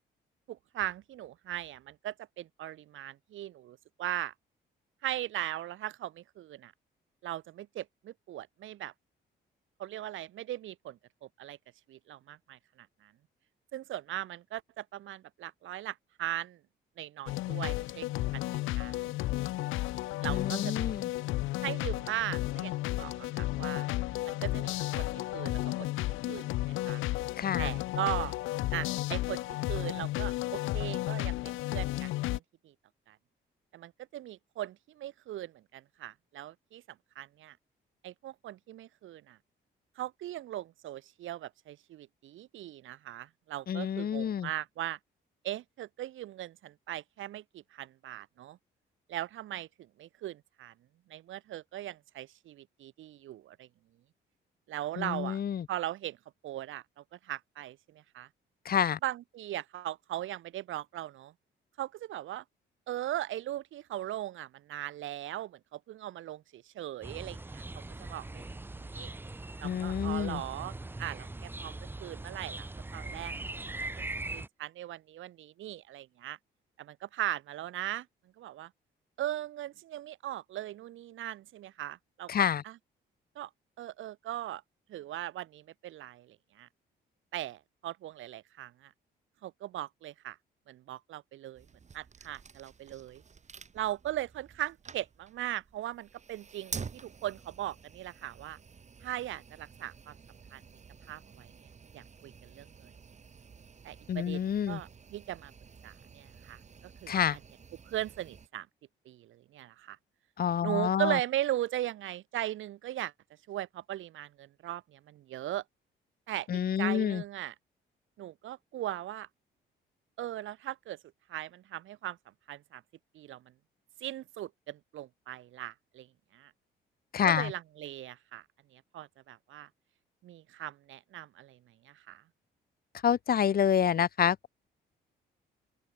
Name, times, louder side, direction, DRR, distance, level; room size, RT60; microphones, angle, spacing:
voice 1, 0.5-4.3 5.0-6.7 7.2-8.9 9.8-11.0 11.4-11.6 11.9-13.1 13.7-16.6 17.0-18.1 18.3-18.4 18.8-19.0 20.2-21.0 21.6-23.9 24.3-27.0 27.6-28.4 28.7-32.7 33.1-33.2 33.7-36.8 37.2-37.6 38.0-39.4 40.0-45.0 45.4-48.6 49.1-49.7 50.0-50.7 51.1-53.7 54.7-55.4 55.7-56.2 56.4-58.3 59.0-61.3 61.8-62.4 62.9-67.6 68.0-69.1 69.6-71.7 72.0-72.7 72.9-73.9 74.3-76.4 76.8-78.1 78.4-78.7 79.2-82.8 83.4-83.5 83.8-84.6 84.9-86.7 87.3-88.9 89.4-90.4 90.7-91.7 91.9-93.2 93.7-98.6 99.0-100.2 100.5-100.6 101.1-101.5 101.9-102.9 103.8-105.5 105.8-106.6 107.0-107.2 107.9-108.7 109.1-110.0 110.6-113.1 113.5-115.6 116.3-117.5 118.2-119.3 120.2-121.0 121.3-122.2 122.5-122.8 123.1-123.4 124.0-126.1 126.3-126.5 127.2-128.4 128.7-129.7 130.2-131.6 131.8-132.2, right 13 dB, 80° right, 2.3 m, -39 dB
sound 1, 17.3-32.4, left 17 dB, 85° left, 0.5 m, -33 dB
voice 2, 20.3-21.1 27.4-27.7 43.7-44.5 55.0-55.7 58.6-59.0 69.6-70.4 82.3-82.6 104.1-104.8 107.1-107.4 110.4-111.2 116.5-117.2 127.1-127.5 133.0-134.5, left 8 dB, 50° left, 1.0 m, -28 dB
sound 2, 67.0-74.5, right 2 dB, 10° right, 0.6 m, -41 dB
sound 3, 91.5-108.5, right 5 dB, 35° right, 2.2 m, -50 dB
open air
cardioid pair, 90°, 20 cm